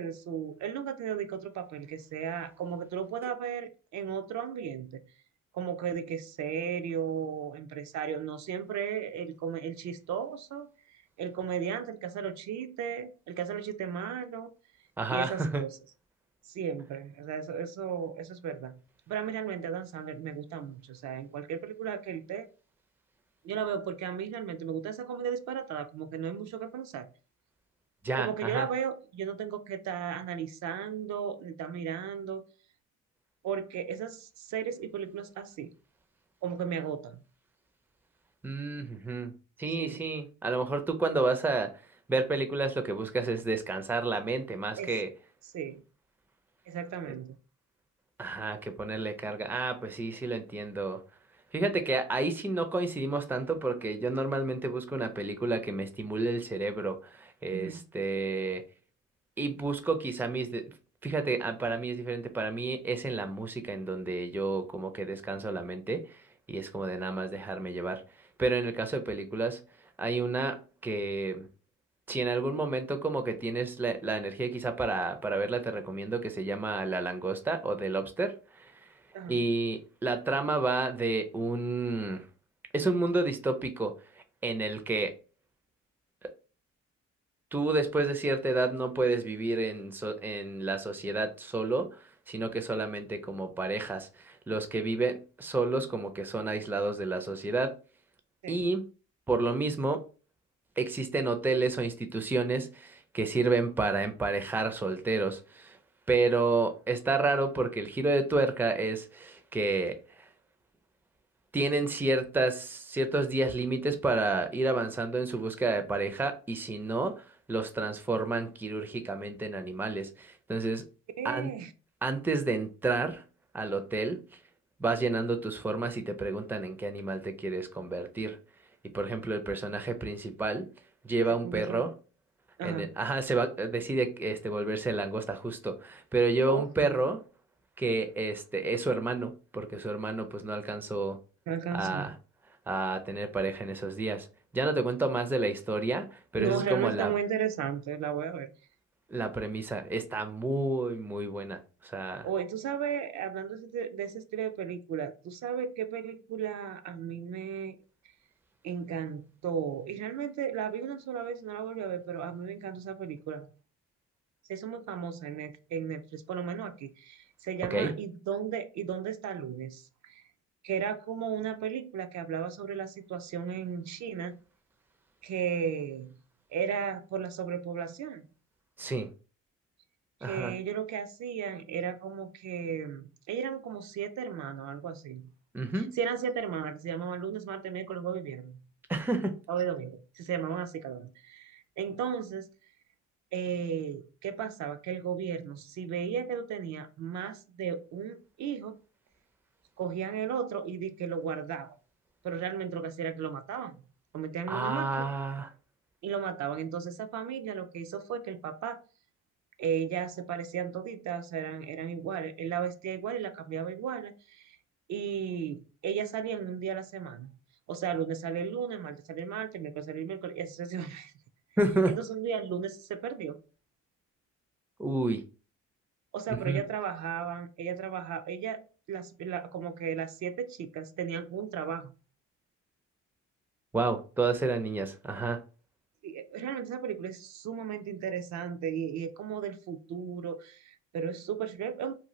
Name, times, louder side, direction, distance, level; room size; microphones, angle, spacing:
voice 1, 0.0-5.0 5.5-14.5 15.1-15.8 16.5-18.8 19.1-22.5 23.4-27.1 28.2-32.4 33.4-35.7 36.4-37.2 39.8-40.0 44.8-45.0 45.5-45.8 46.7-47.4 57.5-57.8 79.1-79.4 98.4-98.6 121.2-121.7 131.3-131.8 132.6-132.9 136.4-137.0 141.5-142.1 146.4-148.5 152.2-157.8 158.6-163.5 164.5-170.2 170.6-174.4 175.2-176.2 176.5-178.2 180.2-185.3 185.8-188.6 189.5-192.5 193.3-198.8 199.8-201.8 202.2-203.8 204.1-205.0 206.0-208.8 209.6-214.6 214.9-217.3 217.7-221.1 221.9-223.4 226.1-228.6 228.9-231.9 236.0-241.9, right 8 dB, 65° right, 0.4 m, -35 dB
voice 2, 15.0-15.6 28.0-28.7 38.4-41.7 42.1-45.1 48.2-51.0 51.5-58.6 59.4-60.6 61.0-66.2 66.5-68.0 68.4-69.6 70.0-71.5 72.1-78.7 79.3-82.2 82.7-83.9 84.4-85.1 87.5-97.7 98.5-98.8 99.3-100.0 100.8-105.8 106.1-110.0 111.5-120.8 121.2-121.5 122.0-123.2 123.5-124.2 124.8-128.4 128.9-130.7 131.0-131.9 132.6-137.2 137.8-141.2 141.7-142.1 142.7-144.3 144.5-147.1 149.1-152.3 167.7-167.9 178.8-179.1 180.2-180.5 185.5-186.0 188.9-189.4 204.5-205.5 221.6-221.9 224.8-225.2 226.3-226.6 233.7-235.4, right 3 dB, 5° right, 0.4 m, -30 dB
2.7 x 2.2 x 3.0 m
cardioid pair, 90°, 30 cm